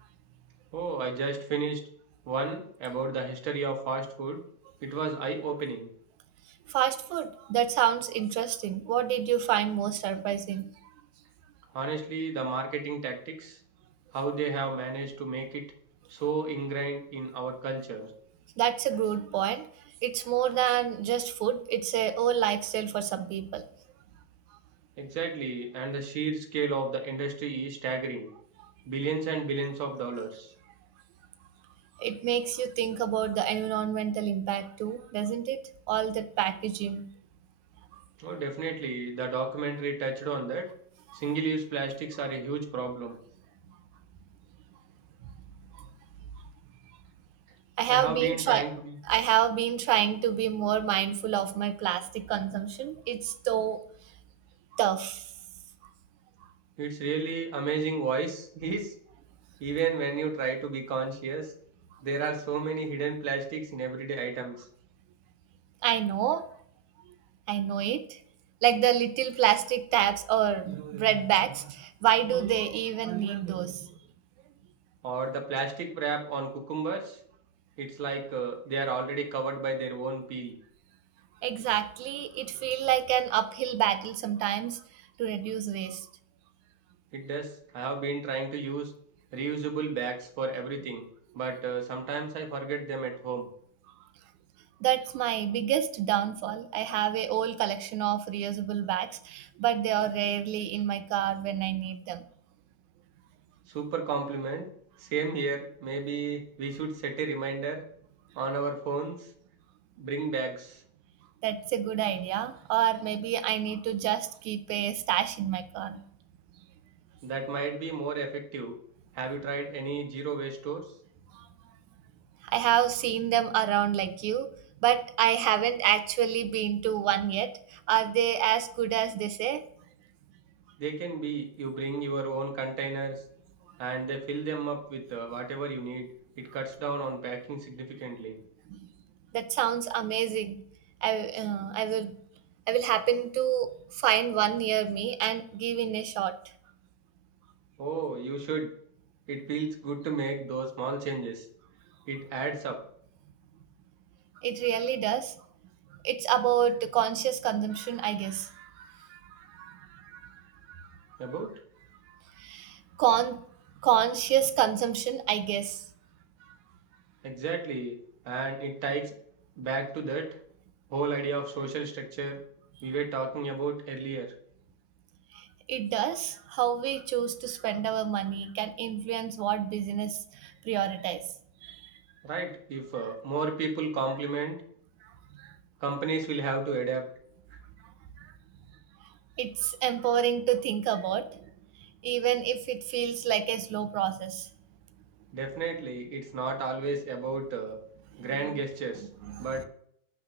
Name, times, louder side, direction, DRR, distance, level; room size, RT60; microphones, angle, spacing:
voice 1, 0.7-1.8 2.2-4.4 4.8-5.9 11.7-13.6 14.1-15.6 16.1-18.1 25.0-28.3 28.8-30.5 38.2-40.7 41.1-43.2 47.9-48.9 56.8-58.9 59.6-61.5 62.0-64.7 75.0-77.2 77.8-80.6 87.1-88.9 89.3-91.1 91.3-93.5 103.7-104.7 105.0-107.8 108.3-109.3 110.0-110.8 117.2-118.8 119.1-120.8 130.8-133.2 133.8-136.1 136.4-138.4 147.8-148.7 149.3-151.5 152.1-152.8 161.2-161.5 167.2-168.0 168.2-169.1 169.6-170.4 170.9-172.4 172.8-174.3 182.2-184.6 185.8-187.0 187.5-187.6 195.3-197.8 198.2-199.1 199.4-199.7, right 4 dB, 55° right, 4 dB, 1.7 m, -32 dB
voice 2, 6.7-10.7 18.6-19.7 20.0-23.6 32.0-35.6 35.9-37.1 41.1-41.2 45.8-45.9 47.8-48.6 49.1-53.8 54.8-55.2 65.8-66.4 67.5-68.2 68.6-73.9 81.4-84.8 85.2-86.0 94.8-102.2 111.4-116.0 121.3-121.5 122.4-124.5 124.8-129.6 138.7-138.8 139.3-140.6 141.0-142.2 142.7-146.4 154.4-155.3 156.0-160.4 160.7-160.9 162.4-163.4 163.8-165.8 175.3-181.3 181.6-181.9 185.3-185.5 188.2-188.3 189.4-191.4 192.0-194.5 198.2-198.6 199.2-199.5, right 11 dB, 90° right, 11 dB, 2.1 m, -28 dB
7.4 x 5.9 x 6.2 m, 0.63 s
omnidirectional pair, 3.3 m